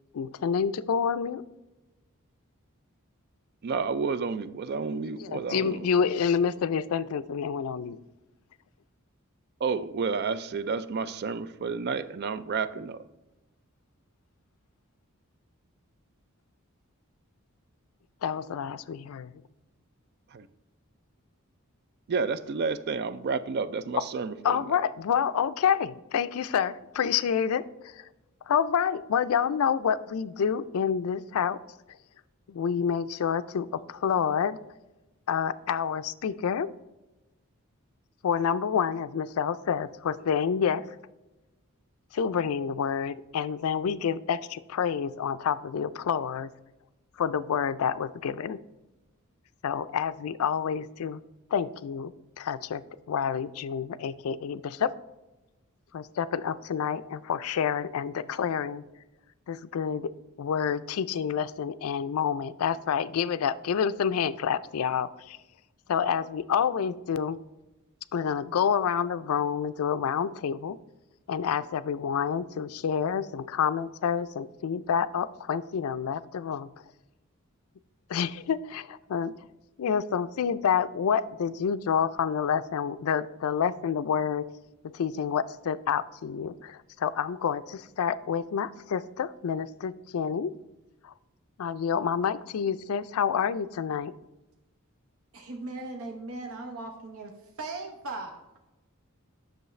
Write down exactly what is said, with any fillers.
Intending to go on mute? No, I was on mute. Was I on mute? Yes. Was I you, on you were in the midst of your sentence and then went on mute. Oh, well, I said that's my sermon for the night, and I'm wrapping up. That was the last we heard. Yeah, that's the last thing. I'm wrapping up. That's my sermon for All right. Night. Well, okay. Thank you, sir. Appreciate it. All right. Well, y'all know what we do in this house. We make sure to applaud uh, our speaker for number one, as Michelle says, for saying yes to bringing the word. And then we give extra praise on top of the applause for the word that was given. So as we always do, thank you, Patrick Riley Junior, A K A Bishop, for stepping up tonight and for sharing and declaring this good word, teaching, lesson, and moment. That's right. Give it up. Give him some hand claps, y'all. So as we always do, we're going to go around the room and do a round table and ask everyone to share some commentary, some feedback. Oh, Quincy done left the room. um, you know, some feedback. What did you draw from the lesson, the, the lesson, the word, the teaching, what stood out to you? So I'm going to start with my sister, Minister Jenny. I'll yield my mic to you, sis. How are you tonight? Amen and amen. I'm walking in favor.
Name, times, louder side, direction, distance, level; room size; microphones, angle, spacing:
voice 1, 0.1-1.4 5.2-8.0 18.2-19.4 24.4-28.1 28.5-31.6 32.5-34.6 35.3-36.7 38.2-40.8 42.1-46.5 47.2-48.6 49.6-51.2 51.5-52.8 53.1-54.9 55.9-58.8 59.5-60.1 60.4-65.4 65.9-67.4 68.1-70.8 71.3-76.7 78.1-79.3 79.8-84.5 84.8-90.5 91.0-91.1 91.6-94.1, left 7 dB, 80° left, 0.4 m, -28 dB
voice 2, 3.6-5.8 9.6-13.1 20.3-20.5 22.1-24.8, right 5 dB, 50° right, 0.4 m, -30 dB
voice 3, 95.3-97.3 97.6-98.6, right 2 dB, 70° right, 0.8 m, -38 dB
7.9 x 6.4 x 3.2 m
head